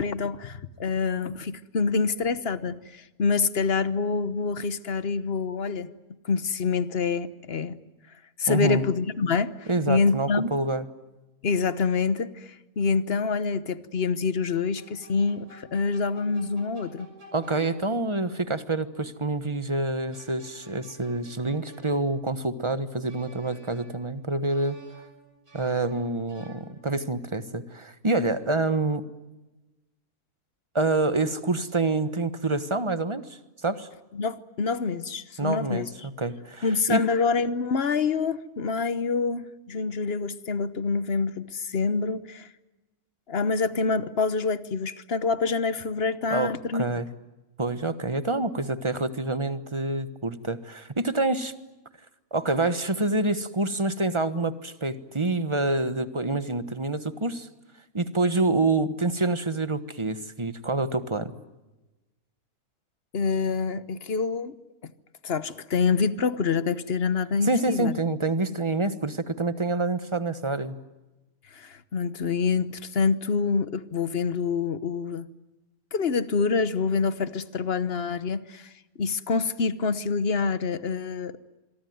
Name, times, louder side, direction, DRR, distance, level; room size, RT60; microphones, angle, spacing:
voice 1, 0.0-5.9 6.2-7.8 8.4-10.5 11.4-17.1 34.1-35.9 36.6-42.5 43.3-46.9 63.1-64.5 64.8-64.9 65.2-68.0 71.5-75.3 75.9-78.7 79.0-81.3, left 5 dB, 45° left, 14 dB, 1.2 m, -26 dB
voice 2, 8.5-8.8 9.7-10.8 17.3-24.8 25.5-29.1 30.7-33.9 35.4-37.1 46.3-47.1 47.6-51.5 52.3-57.5 57.9-61.3 67.4-70.7, right 2 dB, 20° right, 12 dB, 1.2 m, -27 dB
sound 1, 14.6-18.3 19.9-22.6 23.1-24.2 24.4-27.1, right 1 dB, 90° right, 6.9 m, -52 dB
26.0 x 23.0 x 9.4 m, 1.1 s
omnidirectional pair, 1.6 m